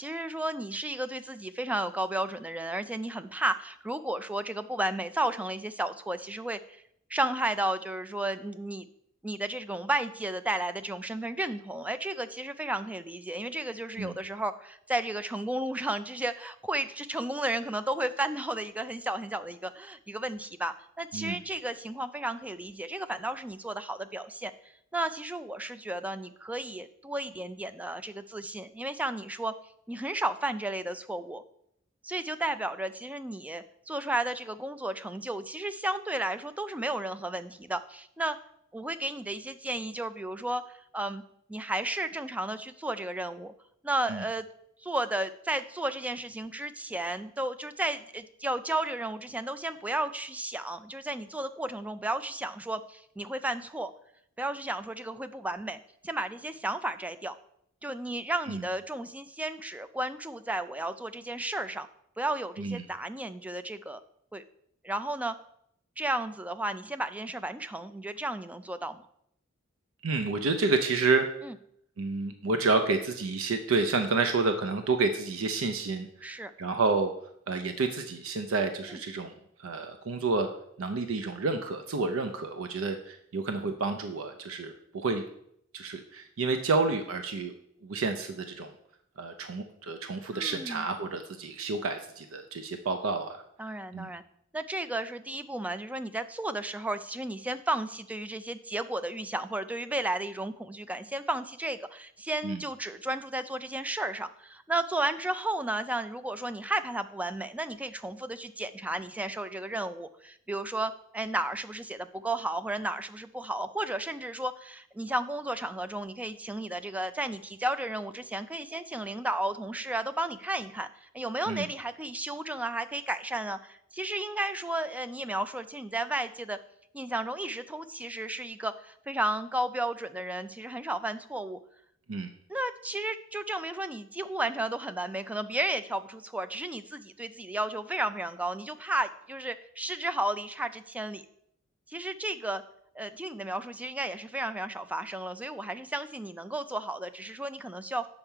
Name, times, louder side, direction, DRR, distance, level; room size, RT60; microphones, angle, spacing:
voice 1, 0.0-6.8 7.1-8.9 9.2-24.5 24.9-29.5 29.9-31.4 32.0-38.4 38.7-41.2 41.5-43.5 43.8-44.5 44.8-53.9 54.4-57.4 57.8-61.9 62.2-64.0 64.3-64.4 64.8-65.4 66.0-69.1 71.4-71.5 76.2-76.5 78.9-79.0 90.3-90.9 93.6-94.2 94.5-126.6 126.9-131.6 132.5-141.2 141.9-142.6 143.0-148.1, right 1 dB, 5° right, 12 dB, 0.3 m, -33 dB
voice 2, 70.0-71.3 72.0-77.1 77.5-79.3 79.6-80.5 80.8-85.2 85.7-87.5 87.8-88.7 89.2-93.4 93.9-94.1 102.4-102.6 121.5-121.7 132.1-132.3, right 3 dB, 80° right, 8 dB, 0.5 m, -29 dB
7.1 x 5.8 x 4.5 m, 0.73 s
head